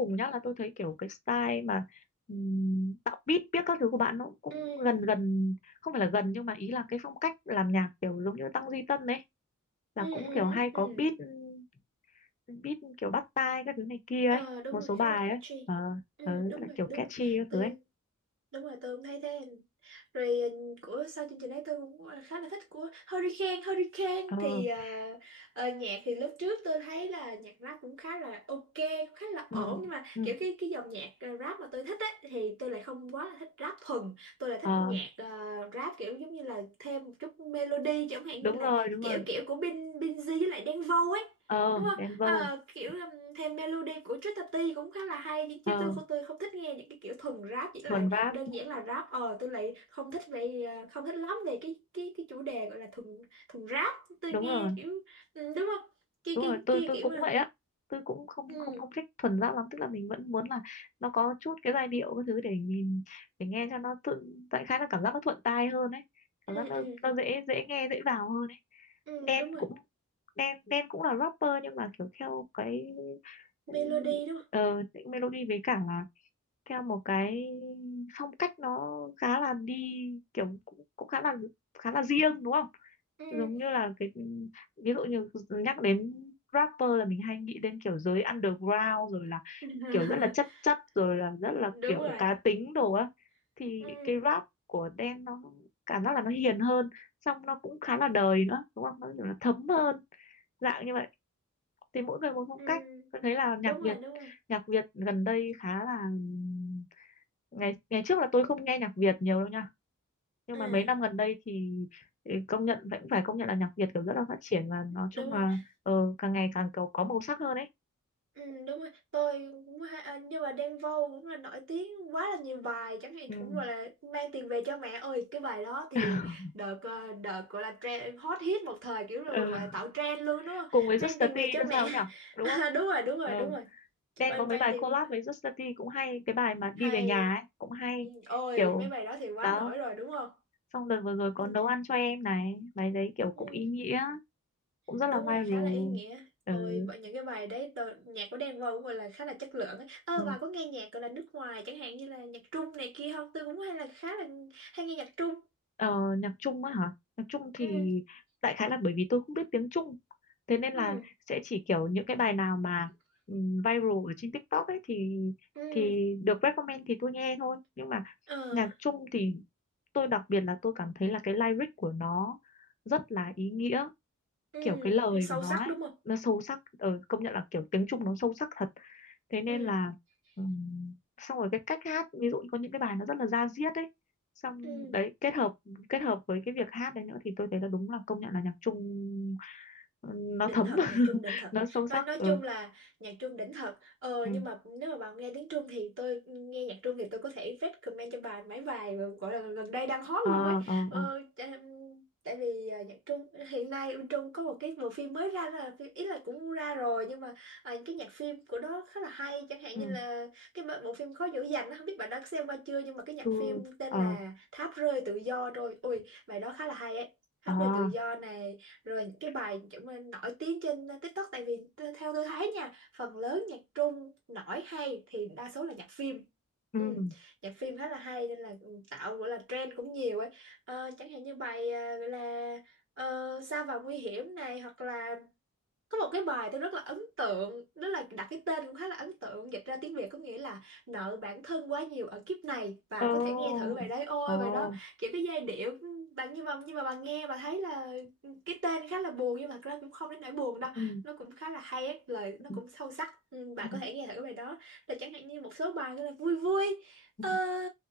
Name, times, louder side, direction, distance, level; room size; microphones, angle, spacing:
voice 1, 0.0-1.9 2.3-5.6 5.8-9.2 10.0-11.6 12.5-14.4 14.7-15.4 15.7-16.0 16.3-17.7 24.3-24.6 29.5-29.8 30.2-30.3 34.6-35.0 38.4-39.2 41.5-42.5 45.7-46.0 47.9-48.4 54.3-54.8 56.4-57.5 57.9-66.0 66.5-68.6 69.3-69.7 70.4-73.4 73.7-74.2 74.5-76.1 76.7-80.6 81.0-81.5 81.8-82.7 83.3-89.7 89.9-93.1 93.6-94.4 94.7-100.3 100.6-101.1 101.9-102.8 103.1-103.9 104.2-106.9 107.5-109.7 110.5-117.7 123.3-123.6 125.9-126.5 129.3-129.7 130.7-132.1 132.4-132.6 133.3-133.5 134.2-138.1 138.6-138.9 139.4-139.7 140.7-144.2 144.9-146.0 146.5-146.9 150.2-150.4 155.8-156.9 157.3-160.0 160.5-161.0 161.3-162.9 163.3-165.3 165.7-168.1 168.5-169.4 169.9-172.4 172.9-173.9 174.6-175.7 176.1-180.0 180.4-183.9 184.4-192.4 194.2-194.4 200.3-201.1 209.8-210.0 213.2-213.6 213.9-214.2 217.5-217.9 226.7-227.1 243.0-243.8 244.3-244.8 250.8-251.0 252.5-252.6 253.6-253.8 257.2-257.4, left 4 dB, 35° left, 0.4 m, -31 dB
voice 2, 4.5-5.0 10.0-11.0 14.3-15.2 15.5-15.7 16.2-17.1 17.5-17.7 18.5-38.7 39.0-41.3 41.8-55.9 56.2-57.3 58.5-58.8 66.5-67.0 69.1-69.6 73.7-74.4 83.2-83.5 89.6-90.3 91.7-92.3 93.8-94.2 102.6-103.0 103.6-104.3 110.5-110.9 115.1-115.6 118.4-133.7 134.3-134.9 136.8-137.3 138.0-140.3 141.4-141.5 143.4-143.6 145.1-146.2 146.5-155.4 157.6-157.9 160.7-161.0 165.5-165.9 168.3-168.7 174.5-175.9 179.5-179.7 184.6-184.9 190.4-191.5 191.9-217.1 217.4-226.3 226.8-227.0 227.4-232.6 233.0-235.3 235.9-257.7, right 2 dB, 65° right, 1.5 m, -37 dB
3.0 x 2.9 x 2.2 m
head